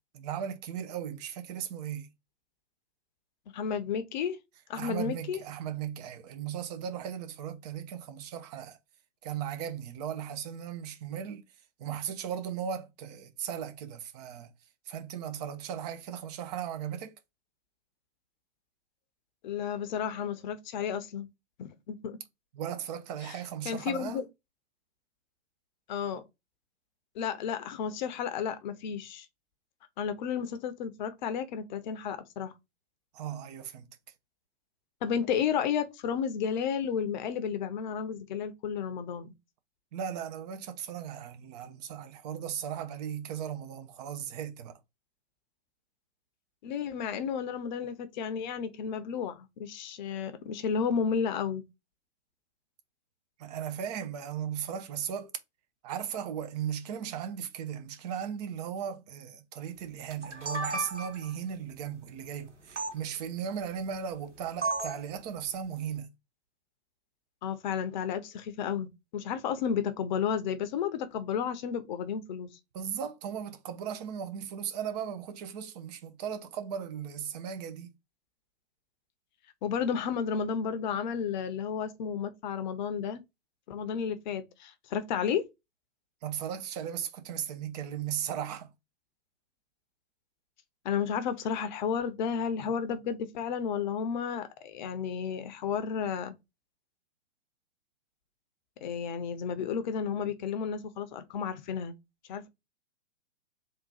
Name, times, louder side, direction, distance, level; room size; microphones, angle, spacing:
voice 1, 0.1-2.1 4.8-8.8 9.2-11.4 11.8-14.5 14.9-17.1 22.5-24.3 33.1-33.9 39.9-44.8 53.4-55.3 55.8-66.1 72.7-77.9 86.2-88.7, right 8 dB, 35° right, 0.7 m, -37 dB
voice 2, 3.5-4.4 4.7-5.4 19.4-21.3 21.6-22.2 23.6-24.2 25.9-26.2 27.2-29.3 30.0-32.5 35.0-39.3 46.6-51.6 67.4-72.5 79.6-83.2 83.7-85.4 90.8-96.3 98.8-101.9 102.3-102.5, left 7 dB, 40° left, 0.7 m, -32 dB
sound 1, 60.1-61.3 62.8-62.9 64.6-65.0, right 2 dB, 80° right, 1.4 m, -33 dB
3.7 x 2.5 x 4.0 m
figure-of-eight pair, 115°, 35 cm